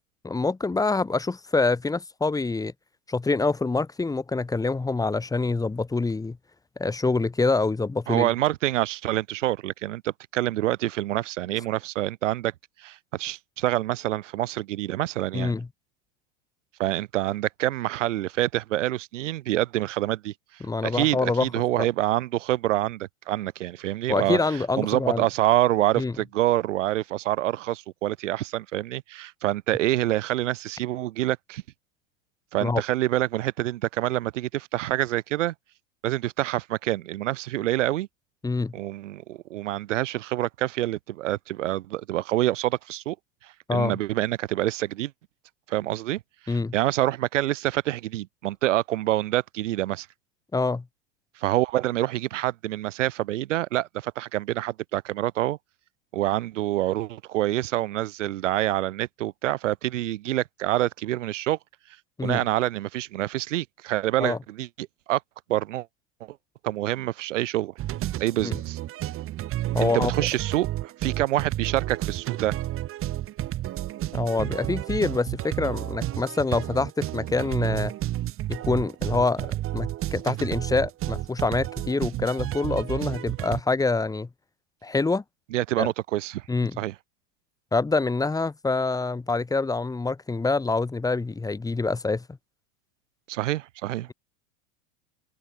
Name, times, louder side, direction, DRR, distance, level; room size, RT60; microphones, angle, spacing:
voice 1, 0.2-2.7 3.1-6.4 6.8-8.3 15.3-15.7 20.6-21.5 21.8-21.9 24.1-25.2 26.0-26.1 32.6-32.8 38.4-38.7 43.7-44.0 46.5-46.7 50.5-50.8 62.2-62.4 64.2-64.4 68.4-68.6 69.7-70.3 74.1-77.9 78.5-84.3 84.8-85.2 85.8-85.9 86.5-86.8 87.7-92.2, left 3 dB, 10° left, 3.5 m, -26 dB
voice 2, 8.1-12.5 12.8-15.5 16.8-20.3 20.8-24.4 24.8-31.6 32.5-35.5 36.0-38.1 38.7-43.1 43.7-45.1 45.7-46.2 46.5-50.1 51.4-55.6 56.1-61.6 62.2-65.2 65.5-65.9 66.6-67.7 68.2-68.8 69.8-72.5 85.5-86.4 86.8-86.9 93.3-94.1, right 15 dB, 85° right, 3.0 m, -26 dB
sound 1, 67.8-83.6, right 14 dB, 35° right, 6.4 m, -31 dB
open air
supercardioid pair, 135°, 36 cm